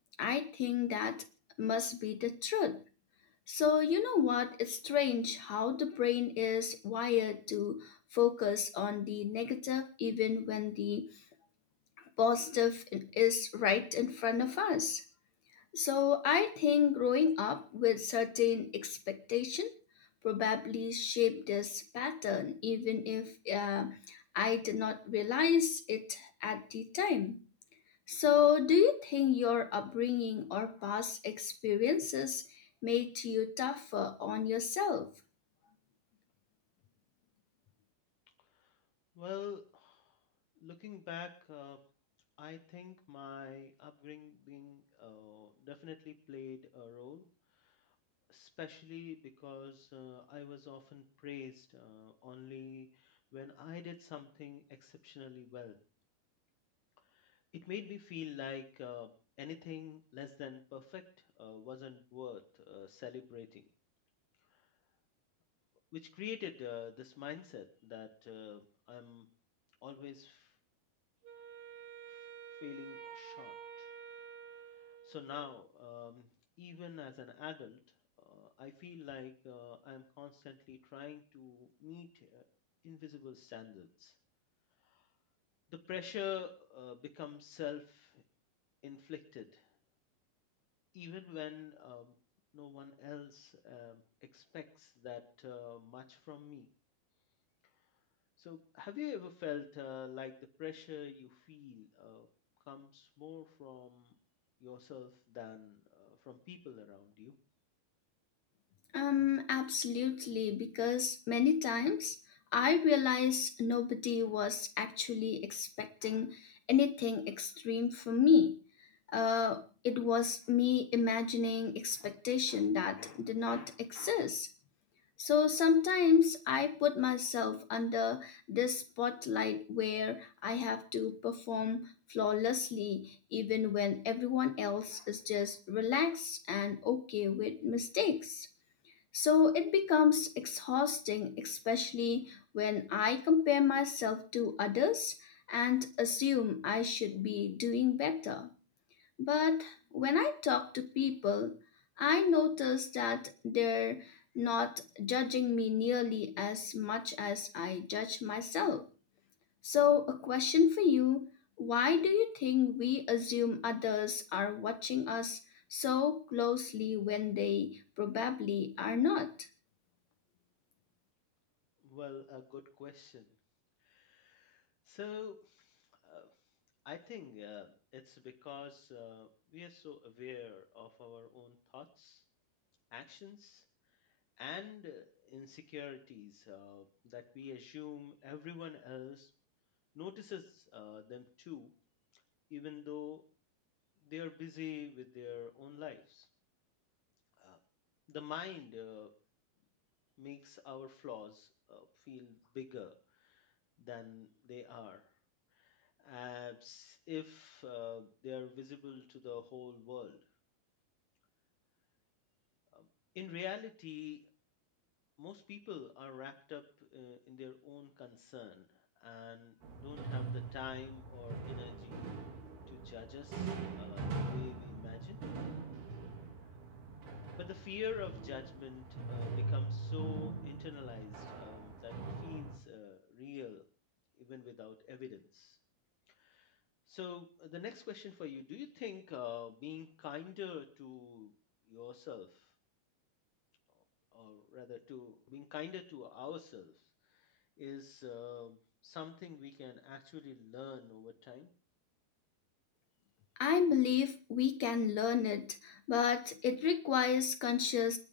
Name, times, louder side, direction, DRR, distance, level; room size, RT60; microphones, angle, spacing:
voice 1, 0.2-1.2 1.6-2.8 3.5-11.2 12.2-15.0 15.7-19.7 20.2-27.4 28.1-35.1 108.9-112.2 112.5-118.6 119.1-124.5 125.2-138.5 139.1-148.5 149.2-151.5 152.0-158.8 159.6-161.3 161.6-165.4 165.7-169.5 253.4-258.0, left 8 dB, 75° left, 9 dB, 1.6 m, -31 dB
voice 2, 38.4-38.8 39.2-40.2 40.6-41.8 42.4-47.3 47.6-48.0 48.3-55.8 57.0-59.1 59.4-63.6 64.5-64.7 65.9-69.3 69.8-70.6 72.1-73.9 74.7-76.3 76.6-77.8 78.3-82.4 82.8-84.2 84.8-85.1 85.7-88.2 88.8-89.7 90.9-92.1 92.5-94.0 94.3-96.7 98.4-102.3 102.7-104.1 104.6-107.3 171.8-173.3 173.8-176.3 176.9-182.2 182.9-183.6 184.4-189.3 190.0-191.7 192.1-192.2 192.5-193.2 194.0-196.3 197.4-197.6 198.1-199.1 200.2-203.5 203.8-205.1 205.6-210.2 212.7-212.9 213.2-214.2 215.2-222.2 222.7-225.2 227.4-233.6 234.2-235.6 236.1-236.6 236.9-241.3 241.7-242.5 244.1-248.6 248.8-251.5, left 10 dB, 90° left, 6 dB, 3.2 m, -47 dB
Wind instrument woodwind instrument, 71.2-75.6, right 8 dB, 65° right, 3.5 m, -50 dB
sound 1, 219.6-232.6, right 3 dB, 80° right, 4.7 m, -42 dB
28.5 x 12.0 x 3.7 m, 0.37 s
omnidirectional pair, 4.4 m